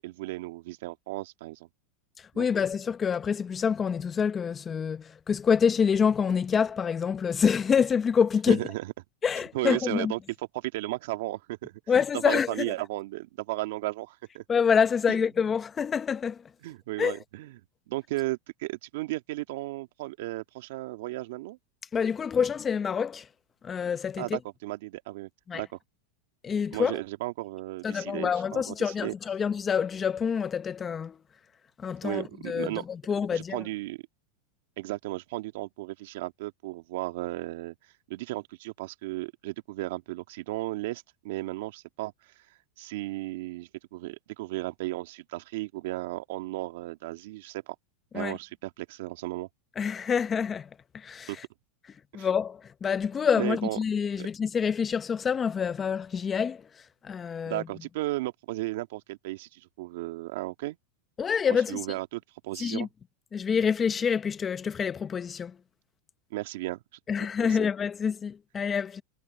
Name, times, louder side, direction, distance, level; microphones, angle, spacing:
voice 1, 0.0-1.7 2.3-2.5 8.5-8.9 9.5-10.2 10.5-11.8 12.1-14.4 15.1-15.2 16.6-17.5 17.9-21.6 24.2-25.8 26.7-29.1 32.0-32.8 33.3-34.0 34.8-37.8 38.1-42.3 42.8-47.8 48.1-49.5 51.3-51.4 52.1-52.3 53.4-53.8 54.2-54.3 57.4-60.8 61.5-62.9 66.3-66.8 67.2-67.7, right 18 dB, 70° right, 1.8 m, -35 dB
voice 2, 2.4-8.6 9.2-10.1 11.9-12.7 14.5-16.4 17.0-17.2 21.9-23.3 23.6-24.4 25.5-25.6 26.4-27.0 27.8-31.2 31.8-33.6 48.1-48.4 49.8-51.4 52.1-56.6 57.0-57.6 61.2-61.8 62.6-62.9 63.3-65.6 67.1-69.0, left 6 dB, 25° left, 0.9 m, -27 dB
hypercardioid pair, 115°, 0 cm